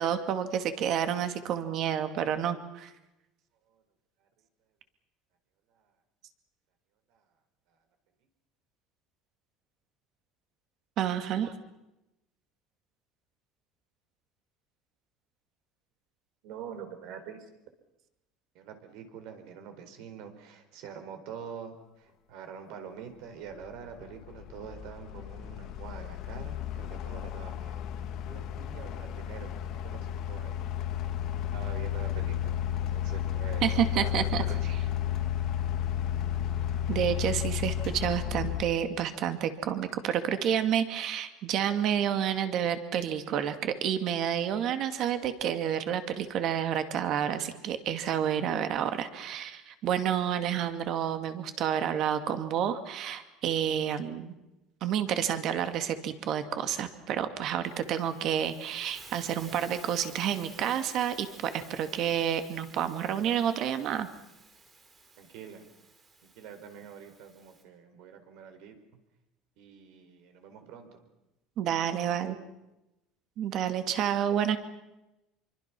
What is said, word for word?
todos como que se quedaron así con miedo, pero no. Ajá. No, lo que me da risa, en la película vinieron los vecinos, se armó todo, agarraron palomitas y a la hora de la película todos estaban con un enjuague en la cara porque todos estaban viendo. Una tía, un jardinero, una señora, estaba viendo la película. Entonces fue bastante divertido. De hecho, sí se escucha bastante, bastante cómico, pero creo que ya me, ya me dio ganas de ver películas. cre- Y me dio ganas, ¿sabes de qué? De ver la película de Abracadabra, así que esa voy a ir a ver ahora. Bueno, Alejandro, me gustó haber hablado con vos. Eh, es muy interesante hablar de ese tipo de cosas, pero pues ahorita tengo que hacer un par de cositas en mi casa y pues espero que nos podamos reunir en otra llamada. Tranquila, tranquila, yo también ahorita como que voy a ir a comer alguito y nos vemos pronto. Dale, vale. Dale, chao, buenas.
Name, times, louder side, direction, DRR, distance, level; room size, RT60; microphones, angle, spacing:
voice 1, 0.0-2.9 11.0-11.5 33.6-34.4 36.9-54.4 54.8-64.1 71.6-72.4 73.4-74.6, right 9 dB, 45° right, 9 dB, 2.3 m, -29 dB
voice 2, 16.4-17.5 18.5-27.8 28.3-30.7 31.5-34.6 65.2-65.7 66.4-69.0 69.6-71.0 72.3-72.4, right 7 dB, 65° right, 7 dB, 4.5 m, -45 dB
sound 1, 22.9-23.0 23.5-38.6, left 10 dB, 50° left, 1.7 m, -33 dB
Hiss, 57.6-67.6, right 3 dB, 20° right, 4.9 m, -54 dB
26.5 x 24.0 x 6.2 m, 0.93 s
cardioid pair, 155°, 0 cm